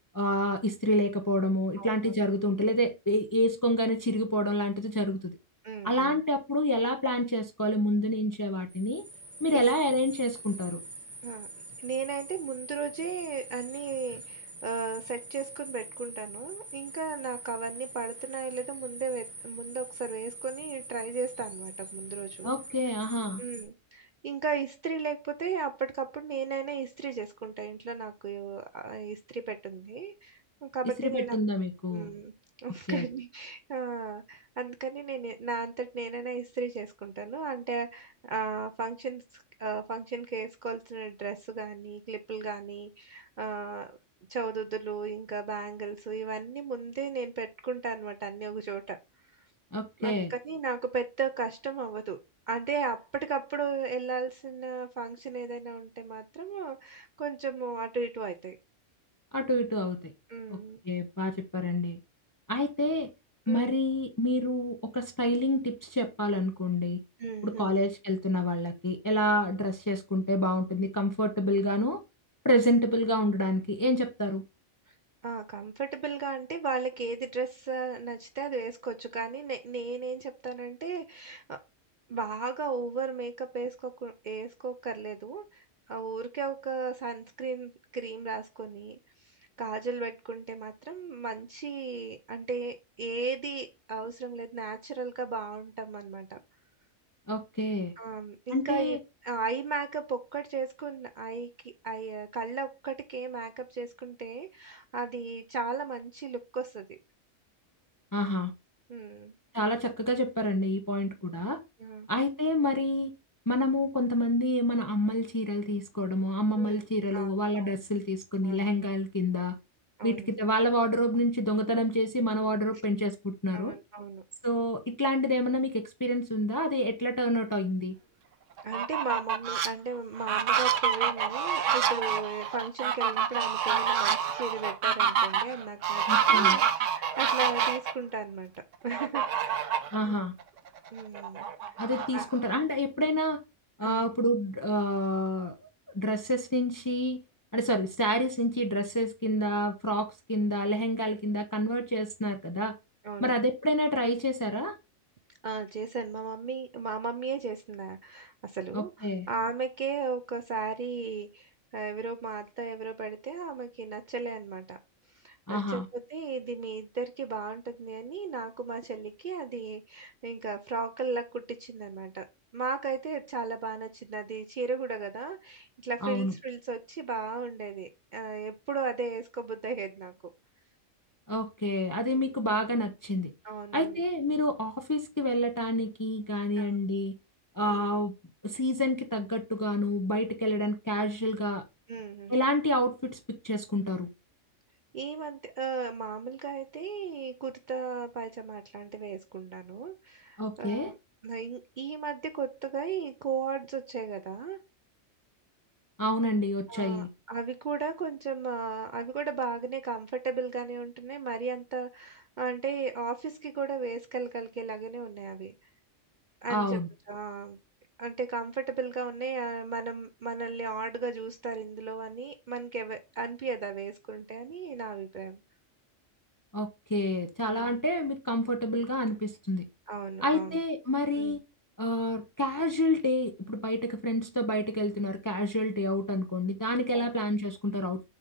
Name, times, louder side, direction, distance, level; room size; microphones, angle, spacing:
voice 1, 0.1-5.3 5.8-9.0 9.4-10.8 22.4-23.4 30.8-32.1 32.9-33.0 49.7-50.3 59.3-60.0 60.5-60.6 60.8-62.0 62.5-63.1 63.5-67.0 67.4-72.0 72.4-74.4 97.3-97.9 98.5-99.0 108.1-108.5 109.5-111.6 112.1-113.1 113.5-119.6 120.0-123.7 124.4-127.9 136.1-136.6 139.9-140.3 141.8-143.4 143.8-145.5 145.9-147.2 147.5-152.7 153.2-154.8 158.7-159.3 165.5-165.9 176.0-176.3 181.3-183.3 183.7-187.1 187.6-188.1 188.4-191.6 192.3-194.1 200.4-200.9 206.0-207.1 216.5-216.9 226.5-229.6 230.2-231.4 231.8-238.0, equal, 25° left, 0.4 m, -28 dB
voice 2, 1.8-2.1 5.6-6.2 9.5-9.6 11.2-11.5 11.8-22.6 23.4-31.4 31.9-32.3 32.6-44.0 44.3-49.0 49.3-49.4 50.0-52.2 52.5-58.6 60.3-60.8 63.5-63.7 67.2-67.7 74.9-75.0 75.2-81.6 82.1-96.4 98.0-99.0 99.2-107.0 108.9-109.3 111.8-112.1 116.6-116.9 117.1-117.7 118.4-118.6 120.0-120.3 123.5-124.2 128.6-138.5 138.8-139.8 140.0-140.2 140.9-141.8 142.1-142.3 143.8-144.0 153.0-153.3 155.4-164.8 165.1-172.3 172.5-180.1 183.4-184.0 186.6-186.8 187.7-187.9 191.9-192.4 194.9-201.0 201.2-204.6 206.7-215.5 216.4-216.8 217.1-217.6 218.0-225.4 227.5-227.8 229.9-230.6 231.2-231.4 236.9-237.1, right 5 dB, 55° right, 0.5 m, -35 dB
sound 1, 8.7-23.7, right 2 dB, 40° right, 1.7 m, -44 dB
Fowl, 128.6-129.7 130.2-137.9 138.9-140.0 140.4-140.5 140.9-142.6, right 8 dB, 90° right, 1.1 m, -27 dB
7.1 x 2.7 x 4.9 m
omnidirectional pair, 1.3 m